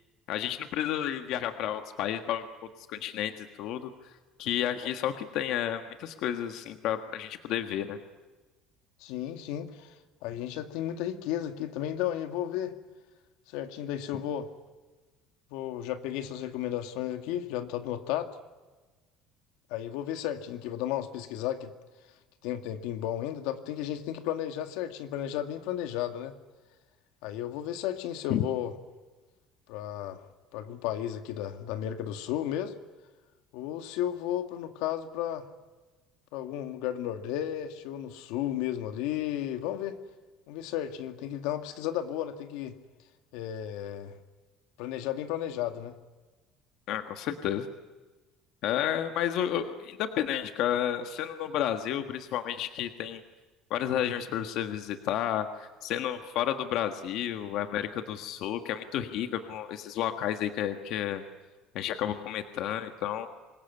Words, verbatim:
A gente não precisa ir viajar para outros países, para outros continentes e tudo, que aqui só o que tem é muitas coisas assim para a gente poder ver, né? Sim, sim. A gente já tem muita riqueza aqui também, então eu vou ver certinho daí se eu vou, vou já peguei suas recomendações aqui, já tá anotado. Aí eu vou ver certinho aqui, vou dar umas pesquisar que, que tem um tempinho bom ainda, dá- tem que a gente tem que planejar certinho, planejar bem planejado, né? Aí eu vou ver certinho se eu vou para para algum país aqui da, da América do Sul mesmo, ou se eu vou, pra, no caso, para para algum lugar do Nordeste ou no Sul mesmo ali. Vamos ver, vamos ver certinho. Tem que dar uma pesquisada boa, né? Tem que é, planejar bem planejado, né? Ah, com certeza. É, mas o- o- independente, cara, sendo no Brasil, principalmente que tem várias regiões para você visitar, sendo fora do Brasil, América do Sul, que é muito rica com esses locais aí que, que a gente acaba comentando, então.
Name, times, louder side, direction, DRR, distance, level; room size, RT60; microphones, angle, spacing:
voice 1, 0.3-2.4 2.8-3.9 4.4-8.0 28.3-28.4 46.9-47.7 48.6-53.2 53.7-61.2 61.7-63.3, left 10 dB, 55° left, 7 dB, 1.5 m, -31 dB
voice 2, 9.0-9.9 10.2-12.7 13.5-14.5 15.5-18.3 19.7-21.7 22.4-26.3 27.2-28.7 29.7-30.2 30.5-32.7 33.5-35.5 36.3-40.0 40.5-42.7 43.3-44.1 44.8-45.9, left 11 dB, 85° left, 7 dB, 2.2 m, -33 dB
26.0 x 21.5 x 9.7 m, 1.2 s
cardioid pair, 165°, 0 cm